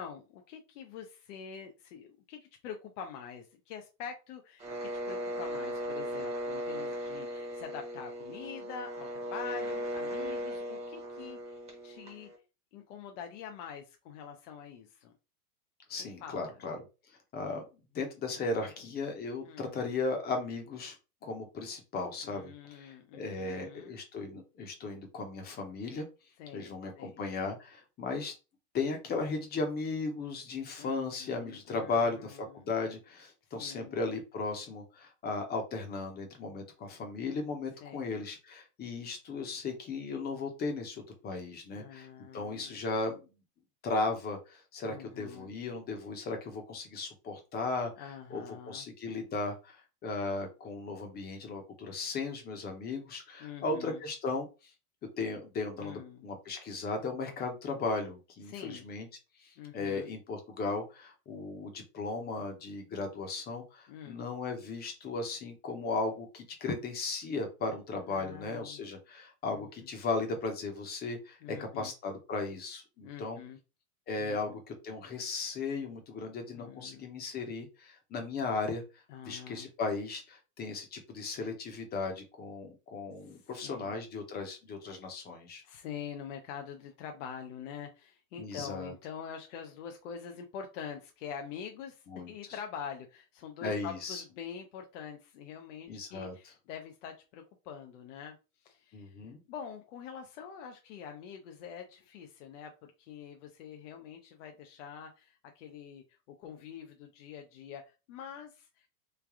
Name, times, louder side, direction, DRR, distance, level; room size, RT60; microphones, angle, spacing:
voice 1, 0.0-12.3 12.7-15.1 16.0-16.6 19.4-19.8 22.2-23.9 26.4-27.2 30.8-32.6 33.6-34.0 37.8-38.2 41.7-42.8 44.8-45.5 48.0-48.9 53.4-54.0 55.8-56.2 58.5-58.9 59.6-60.1 63.9-64.2 68.1-68.8 69.5-69.7 71.4-71.9 73.0-73.6 74.2-74.6 76.5-77.1 78.6-78.7 79.1-79.7 83.2-84.0 85.6-99.2 99.5-108.9, left 7 dB, 55° left, 3 dB, 0.7 m, -45 dB
sound 1, 4.6-12.4, equal, 15° right, 0.9 m, -37 dB
voice 2, 15.9-16.8 17.3-17.7 17.9-21.0 21.2-26.1 26.5-28.3 28.7-42.1 42.3-43.2 43.8-54.5 55.2-59.1 59.4-73.4 74.1-78.8 79.2-85.6 88.4-88.9 92.1-92.3 93.6-94.2 95.9-96.3 98.9-99.4, left 3 dB, 20° left, 4 dB, 0.8 m, -36 dB
3.3 x 2.3 x 3.5 m, 0.30 s
supercardioid pair, 140°, 44 cm